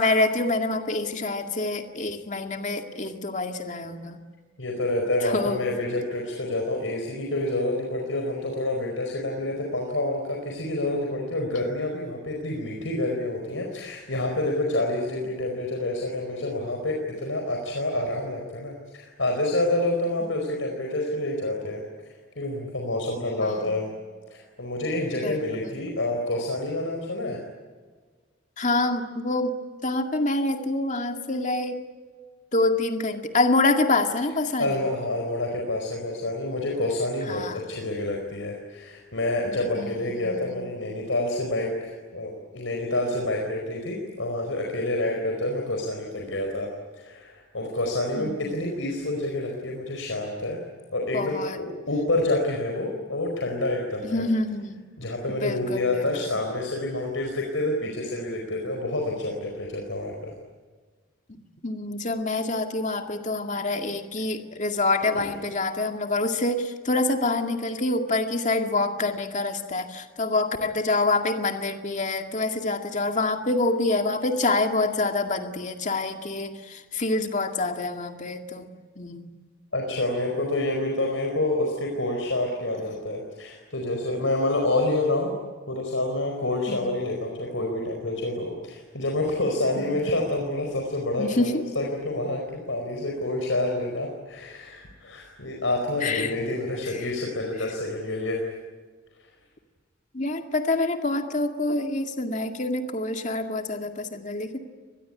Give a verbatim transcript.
मैं रहती हूँ, मैंने वहाँ पे एसी शायद से एक महीने में एक दो बार ही चलाया होगा। ये तो रहता है, वहाँ पे मैं तो भी जब ट्रिप्स पे जाता हूँ एसी की कभी ज़रूरत नहीं पड़ती, और हम तो थोड़ा विंटर्स के टाइम में रहते हैं, पंखा वंखा किसी की ज़रूरत नहीं पड़ती, और गर्मियाँ भी वहाँ पे इतनी मीठी गर्मियाँ होती हैं। यहाँ पे देखो चालीस डिग्री टेम्परेचर ऐसा टेम्परेचर, वहाँ पे इतना अच्छा आराम लगता है ना। आधे से ज़्यादा लोग तो वहाँ पे उसी टेम्परेचर के लिए ही जाते हैं, क्योंकि उनका मौसम ठंडा होता है। हाँ मुझे एक जगह मिली बिल्कुल। थी, अ, कौसानी का नाम सुना है? हाँ वो जहाँ पे मैं रहती हूँ वहां से लाइक दो तीन घंटे, अल्मोड़ा के पास है ना कौसानी। अल्मोड़ा, हाँ अल्मोड़ा के पास है कौसानी, मुझे कौसानी बहुत हाँ। अच्छी जगह लगती है। मैं जब अकेले गया था, मैंने हम्म, नैनीताल से बाइक अ, नैनीताल से बाइक रेंट ली थी, और वहाँ से अकेले राइड करते हुए मैं कौसानी तक गया था। और कौसानी में इतनी पीसफुल जगह लगती है मुझे, शांत है, और एकदम बहुत। ऊ- ऊपर जाके है वो, और वो ठंडा एकदम हम्म है। हम्म, जहाँ पे हम्म, मैंने रूम बिल्कुल लिया था, बिल्कुल। सामने से भी माउंटेन्स दिखते थे, पीछे से भी दिखते थे, और बहुत अच्छा टेम्परेचर था वहाँ का। हम्म, जब मैं जाती हूँ वहां पे तो हमारा एक ही रिजॉर्ट है, वहीं पे जाते हैं हम लोग, और उससे थोड़ा सा बाहर निकल के ऊपर की साइड वॉक करने का रास्ता है, तो वॉक करते जाओ, वहाँ पे एक मंदिर भी है, तो ऐसे जाते जाओ, और वहाँ पे वो भी है, वहाँ पे चाय बहुत ज्यादा बनती है, चाय के फील्ड्स बहुत ज्यादा है वहाँ पे तो हम्म। अच्छा, मेरे को तो ये भी था, मेरे को उसके कोल्ड शावर की आदत है। तो जैसे मैं मतलब ऑल ईयर राउंड पूरे साल में मैं कोल्ड शावर ही लेता हूँ, चाहे कोई भी टेम्परेचर हो। जब मैं कौसानी में था तब मेरा सबसे बड़ा चैलेंज था, क्योंकि वहाँ के पानी से कोल्ड शावर लेना, ये आत्मा निकल गई थी मेरे शरीर से पहले दस सेकंड के लिए। यार पता है, मैंने बहुत लोगों को ये सुना है कि उन्हें कोल्ड शावर बहुत ज्यादा पसंद है, लेकिन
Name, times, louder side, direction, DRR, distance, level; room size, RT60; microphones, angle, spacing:
voice 1, 0.0-4.2 5.2-5.7 23.4-23.6 25.2-25.4 28.6-29.5 29.8-31.8 32.5-34.8 37.3-37.6 39.7-40.7 48.2-48.5 51.1-51.6 54.0-54.8 55.4-56.3 61.6-78.7 79.0-79.3 86.7-86.9 89.8-89.9 91.2-91.6 96.0-96.3 100.1-104.6, left 2 dB, 40° left, 5 dB, 2.1 m, -26 dB
voice 2, 4.6-21.8 22.4-23.9 24.3-27.4 34.6-50.6 50.9-54.2 55.0-60.3 65.2-65.4 79.7-85.3 85.7-98.4, left 2 dB, 75° left, 1 dB, 4.7 m, -28 dB
25.5 x 20.5 x 9.7 m, 1.5 s
head